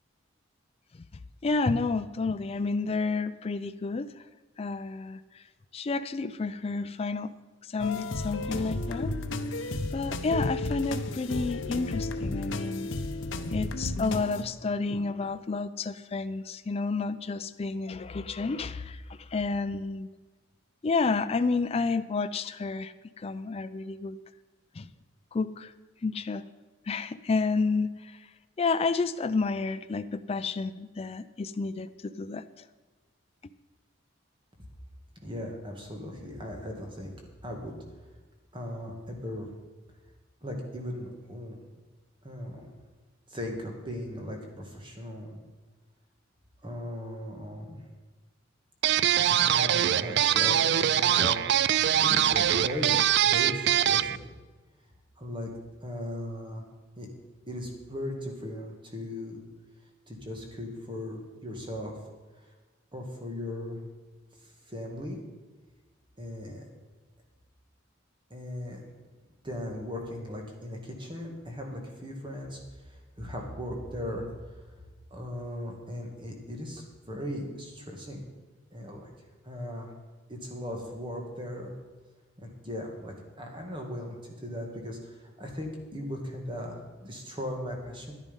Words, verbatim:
Yeah, no, totally. I mean, they're pretty good. Uh, she actually, for her final exam, did something like that. But yeah, I find it pretty interesting. I mean, it's a lot of studying about lots of things, you know, not just being in the kitchen. And yeah, I mean, I watched her become a really good cook and chef. And yeah, I just admired like the passion that is needed to do that. Yeah, absolutely. I, I don't think I would uh, ever like even uh, uh, think of being like a professional um, uh, chef. It's uh, very very stressing. Like uh, it, it is very different to to just cook for yourself or for your family, and and then working like in a kitchen. I have like a few friends who have worked there, uh, and it, it is very stressing. And like uh, it's a lot of work there. And yeah, like I, I'm not willing to do that because I think it would kind of destroy my passion.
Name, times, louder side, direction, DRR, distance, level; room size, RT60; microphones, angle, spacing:
voice 1, 1.4-4.1 4.6-5.4 5.7-7.4 7.7-9.1 9.5-12.9 13.4-20.1 20.8-24.2 24.8-24.9 25.3-25.7 26.0-26.5 26.9-28.2 28.6-32.4, left 4 dB, 30° left, 11 dB, 0.4 m, -30 dB
sound 1, 7.8-14.4, left 2 dB, 70° left, 0.8 m, -33 dB
voice 2, 35.2-37.1 37.4-37.8 38.5-39.5 40.4-41.6 42.2-42.7 43.3-45.4 46.6-47.8 49.0-54.2 55.2-55.5 55.8-56.6 57.0-57.1 57.5-59.4 60.1-62.0 62.4-62.5 62.9-63.8 64.4-65.2 66.2-66.7 68.3-68.8 69.4-74.6 75.1-78.3 78.7-79.1 79.4-79.9 80.3-81.7 82.4-88.2, left 1 dB, 25° right, 1 dB, 2.0 m, -38 dB
sound 2, 48.8-54.2, right 10 dB, 60° right, 0.4 m, -23 dB
11.0 x 11.0 x 5.4 m, 1.3 s
head